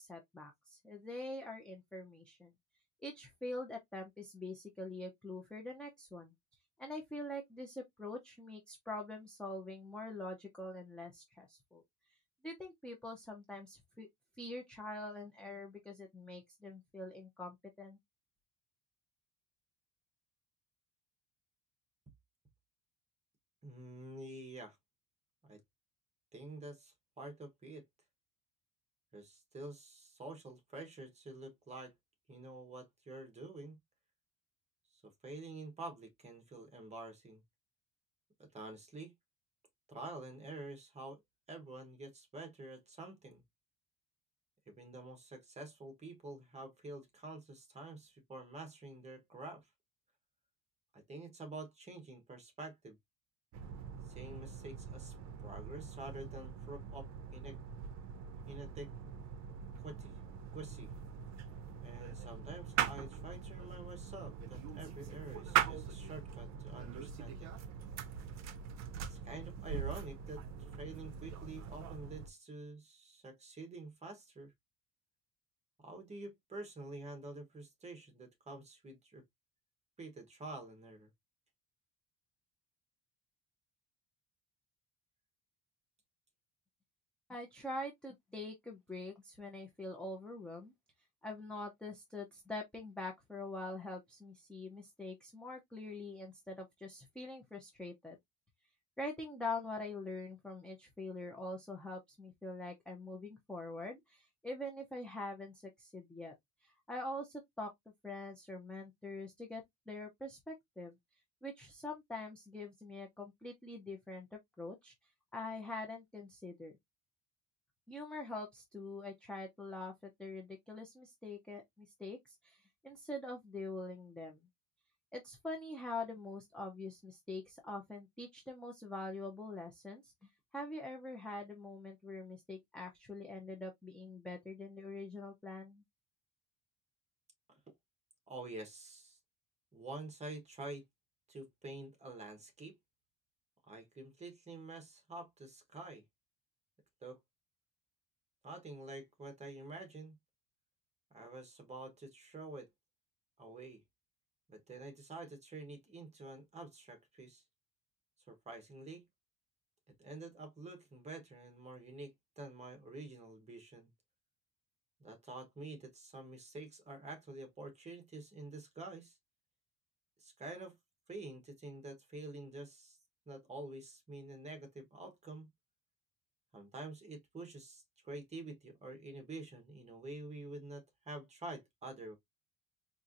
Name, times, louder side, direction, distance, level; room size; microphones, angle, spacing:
voice 1, 0.0-2.5 3.0-6.3 6.8-11.8 12.4-14.1 14.4-18.0 87.3-90.7 91.2-98.2 99.0-106.3 106.6-107.7 108.0-111.0 111.4-114.9 115.3-116.8 117.9-124.5 125.1-135.8, left 2 dB, 5° left, 0.5 m, -45 dB
voice 2, 23.6-24.8 25.5-25.6 26.3-27.8 29.1-31.9 32.3-33.8 34.9-37.4 38.4-39.1 39.9-41.2 41.5-43.4 44.7-49.7 50.9-53.0 54.1-55.1 55.4-57.6 58.5-58.9 59.8-60.2 60.5-60.9 61.8-67.5 69.0-70.4 70.7-74.5 75.8-79.2 80.0-81.1 137.5-137.6 138.3-139.2 139.7-140.8 141.3-142.8 143.7-146.0 147.0-147.2 148.4-150.2 151.1-152.7 153.4-153.8 154.5-157.4 158.3-159.0 160.0-163.9 165.0-169.2 170.2-170.8 171.1-173.0 173.3-175.5 176.5-182.2, right 2 dB, 20° right, 1.0 m, -48 dB
sound 1, 53.5-72.3, right 9 dB, 50° right, 0.6 m, -42 dB
4.3 x 2.5 x 2.4 m
cardioid pair, 170°, 37 cm